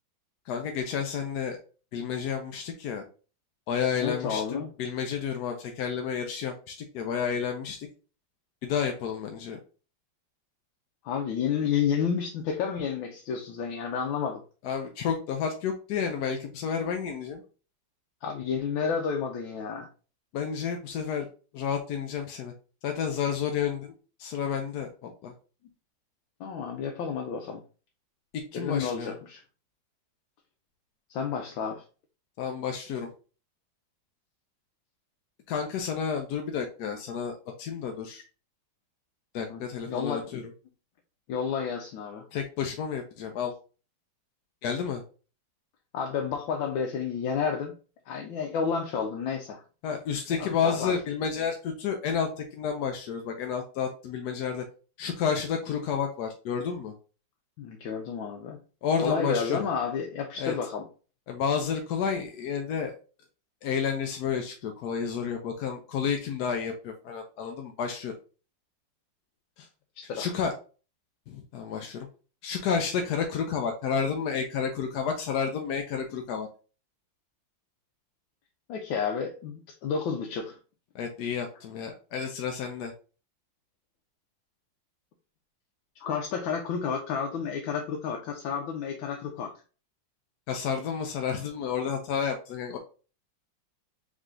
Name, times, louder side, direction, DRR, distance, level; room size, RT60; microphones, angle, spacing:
voice 1, 0.5-1.6 1.9-3.0 3.7-7.9 8.6-9.6 14.6-17.4 20.3-21.3 21.5-22.5 22.8-23.9 24.2-25.3 28.5-29.1 32.4-33.1 35.5-38.2 39.3-40.4 42.3-43.5 44.6-45.0 49.8-54.6 55.0-56.9 58.8-59.6 60.4-60.5 61.3-62.9 63.6-68.1 70.2-70.5 71.3-72.1 72.4-76.5 80.9-82.9 90.5-92.8, left 7 dB, 70° left, 3 dB, 1.0 m, -30 dB
voice 2, 4.0-4.7 11.0-14.4 18.2-19.9 26.4-27.6 28.5-29.4 31.1-31.8 39.5-40.4 41.3-42.2 45.9-47.7 48.1-49.6 50.3-51.0 57.6-58.6 59.0-60.9 70.0-70.3 78.7-80.5 86.0-89.5, left 6 dB, 85° left, 2 dB, 1.4 m, -31 dB
3.7 x 3.1 x 3.7 m, 0.36 s
omnidirectional pair, 2.1 m